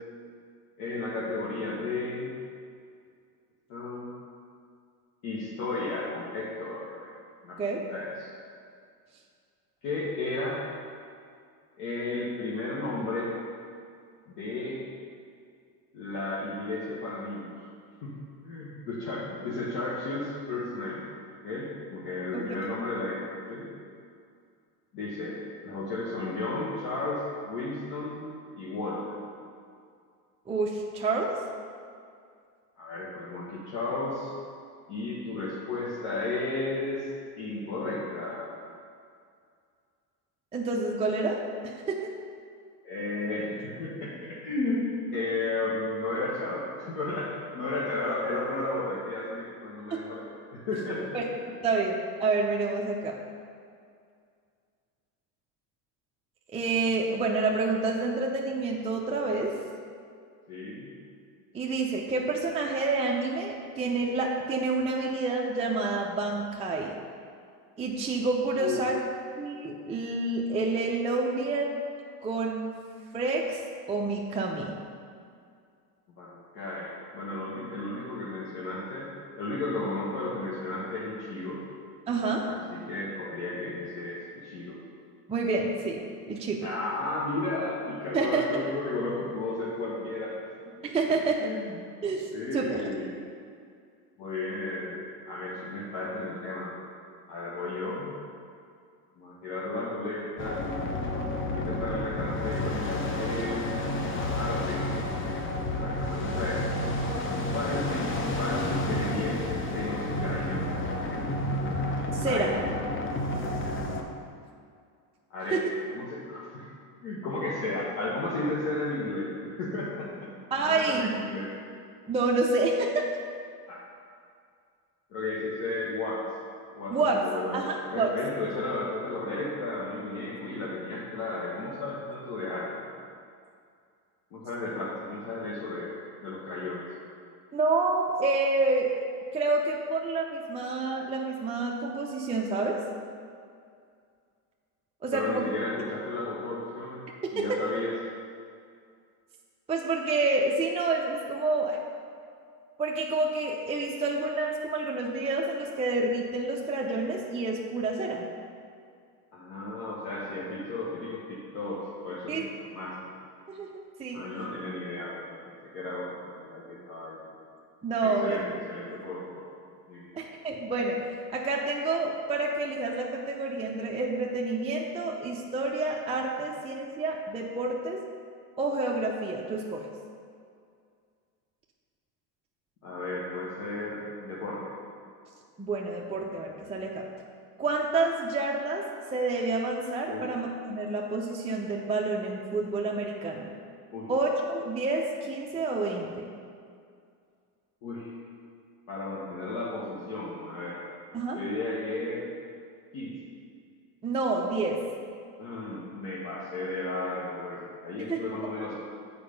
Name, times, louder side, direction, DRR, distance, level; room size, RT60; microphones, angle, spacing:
voice 1, 0.8-2.3 3.7-4.1 5.2-7.1 7.4-8.3 9.8-10.6 11.8-13.3 14.3-14.8 15.9-17.5 18.0-18.2 18.4-21.0 21.4-23.7 24.9-28.2 28.5-29.1 32.8-34.3 34.9-37.1 37.4-38.5 42.8-50.3 50.5-51.4 60.5-60.9 68.6-68.9 76.2-79.1 79.4-81.6 82.5-84.8 86.6-90.4 91.4-91.8 92.3-93.1 94.2-96.8 97.3-98.1 99.2-100.7 101.5-103.9 104.3-105.0 105.7-106.7 107.5-110.8 112.2-112.6 115.3-115.6 115.9-116.7 117.0-120.3 120.7-121.5 123.7-123.8 125.1-126.2 126.7-132.9 134.3-136.9 145.1-147.0 147.3-147.9 159.3-163.0 164.1-165.4 165.7-167.2 168.0-169.4 169.9-170.1 182.8-184.7 190.1-190.3 193.9-194.1 197.8-198.1 198.9-200.8 201.3-202.2 202.9-203.2 205.4-208.7, left 2 dB, 60° left, -7 dB, 1.5 m, -34 dB
voice 2, 30.5-31.3 40.5-41.4 41.6-42.1 49.9-50.0 51.1-51.2 51.6-53.2 56.5-59.6 61.5-66.9 67.8-69.0 69.4-71.7 72.2-72.7 73.1-73.6 73.9-74.7 82.1-82.5 85.3-86.7 88.1-88.4 90.8-91.4 92.0-92.9 112.1-112.6 115.5-115.6 120.5-121.1 122.1-123.0 126.9-127.2 127.5-128.1 137.5-138.9 139.3-142.8 145.0-145.4 147.4-147.5 149.7-151.8 152.8-158.2 162.3-162.4 163.5-163.7 164.0-164.2 167.8-168.4 170.2-171.0 171.3-178.0 178.6-179.8 185.6-187.0 187.6-188.8 189.1-193.5 194.1-196.3 201.1-201.4 204.0-204.8 208.1-208.2, right 3 dB, 15° right, -1 dB, 0.5 m, -28 dB
sound 1, 100.4-114.0, left 1 dB, 25° left, 0.8 m, -30 dB
6.8 x 4.7 x 5.3 m, 2.3 s
supercardioid pair, 100°, 48 cm